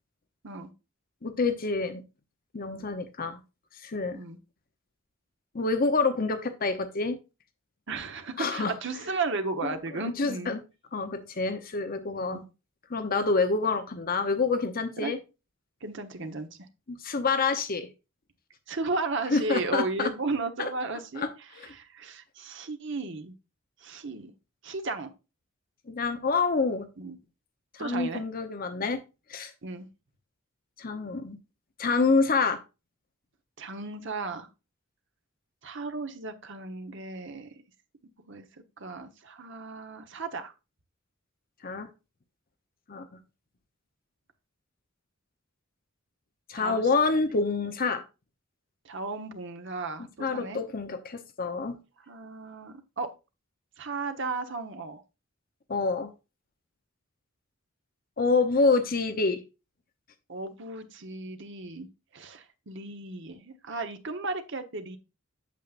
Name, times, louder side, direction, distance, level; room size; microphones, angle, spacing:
voice 1, 1.2-2.0 2.5-3.4 3.8-4.2 5.5-7.2 8.4-8.7 9.9-10.6 10.9-12.4 12.9-15.2 16.9-17.9 19.3-20.1 20.6-20.7 21.2-21.7 25.9-26.9 27.7-29.0 29.3-29.5 30.8-31.4 31.8-32.6 41.6-41.9 42.9-43.1 46.5-48.0 50.2-51.8 55.7-56.1 58.2-59.4, left 4 dB, 45° left, 0.8 m, -27 dB
voice 2, 7.9-10.5 12.3-12.4 15.0-15.1 15.8-16.6 18.7-23.3 23.8-24.3 24.6-25.1 27.0-27.2 27.8-28.2 29.6-29.9 33.6-34.5 35.6-37.5 38.2-38.4 38.8-40.5 46.5-46.9 48.8-50.6 52.1-53.1 53.8-55.0 60.3-61.9 62.1-65.0, right 3 dB, 65° right, 1.2 m, -35 dB
8.4 x 7.3 x 2.5 m
head